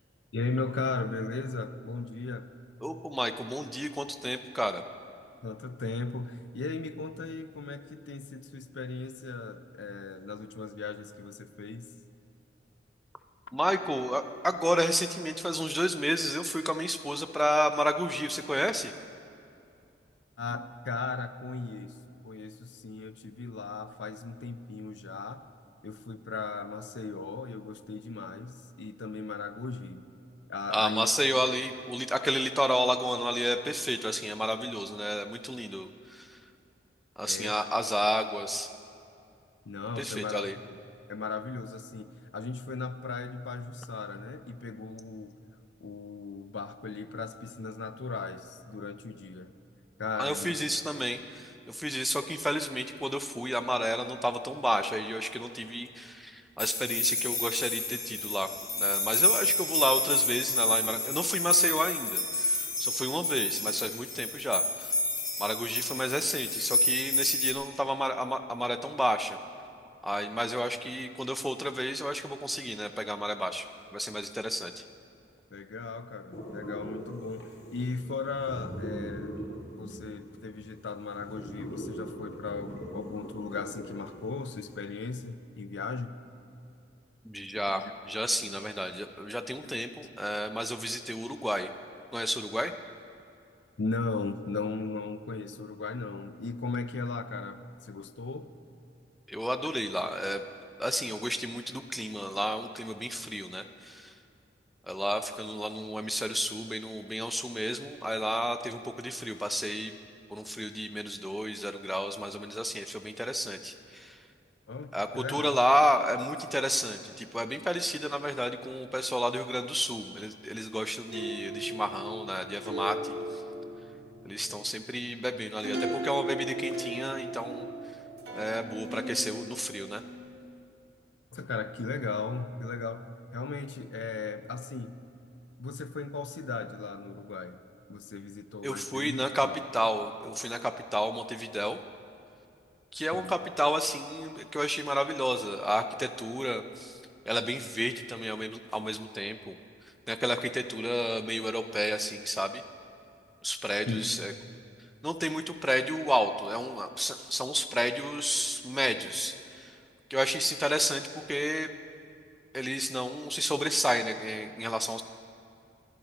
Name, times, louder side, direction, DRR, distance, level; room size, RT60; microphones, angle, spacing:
voice 1, 0.3-2.5 5.4-11.9 20.4-22.0 22.2-25.4 25.8-30.0 30.5-31.1 37.3-37.5 39.7-40.8 41.1-45.4 45.8-49.5 50.0-50.6 75.5-79.4 79.8-86.1 87.7-87.9 93.8-98.5 114.7-115.6 131.3-133.1 133.3-135.0 135.6-137.6 137.9-139.6 143.1-143.3 153.9-154.1, left 4 dB, 90° left, 12 dB, 0.6 m, -37 dB
voice 2, 2.8-4.8 13.5-18.9 30.7-36.4 37.2-38.7 40.0-40.6 50.2-58.5 58.7-64.9 65.4-69.4 70.0-73.7 73.9-74.8 87.2-91.7 92.1-92.7 99.3-100.4 100.8-104.1 104.9-109.9 110.3-114.2 114.9-123.4 124.2-127.7 128.3-130.0 138.6-139.5 139.7-141.8 142.9-149.6 150.1-152.6 153.4-154.3 155.0-159.8 160.1-161.7 162.5-165.0, equal, ahead, 8 dB, 0.4 m, -31 dB
sound 1, 56.6-67.5, left 2 dB, 20° left, 0.9 m, -29 dB
sound 2, 76.3-84.7, equal, 65° left, 2.2 m, -41 dB
sound 3, 121.1-130.2, right 1 dB, 65° right, 2.1 m, -37 dB
28.0 x 10.5 x 3.0 m, 2.6 s
head